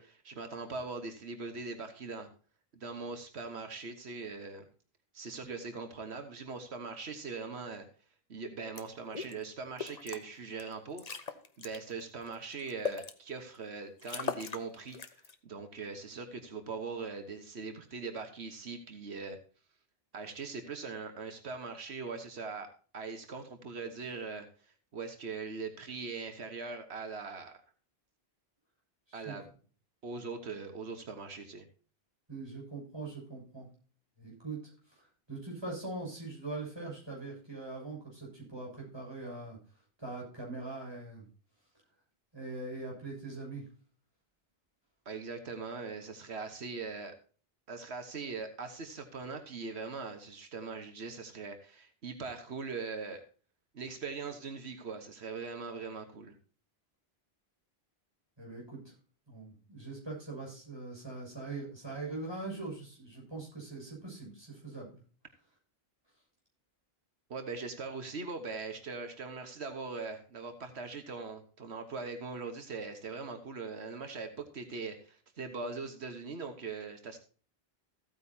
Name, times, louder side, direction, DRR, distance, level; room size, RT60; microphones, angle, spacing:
voice 1, 0.0-2.3 2.7-4.7 5.1-7.9 8.3-15.0 15.4-19.4 20.1-22.7 22.9-27.6 29.1-29.4 30.0-31.7 45.1-47.1 47.7-53.2 53.7-56.4 67.3-77.2, right 4 dB, 90° right, 6 dB, 1.6 m, -41 dB
sound 1, 8.8-8.9 9.1-9.4 9.8-10.2 10.6-10.7 11.0-11.8 12.3-13.1 13.6-13.7 14.0-14.7 14.9-15.3, left 5 dB, 40° left, 1.1 m, -38 dB
voice 2, 32.3-33.7 34.2-34.7 35.0-39.6 40.0-41.3 42.3-43.6 58.4-58.8 59.3-64.9, right 3 dB, 25° right, -2 dB, 6.4 m, -42 dB
15.0 x 9.1 x 2.8 m, 0.39 s
omnidirectional pair, 1.1 m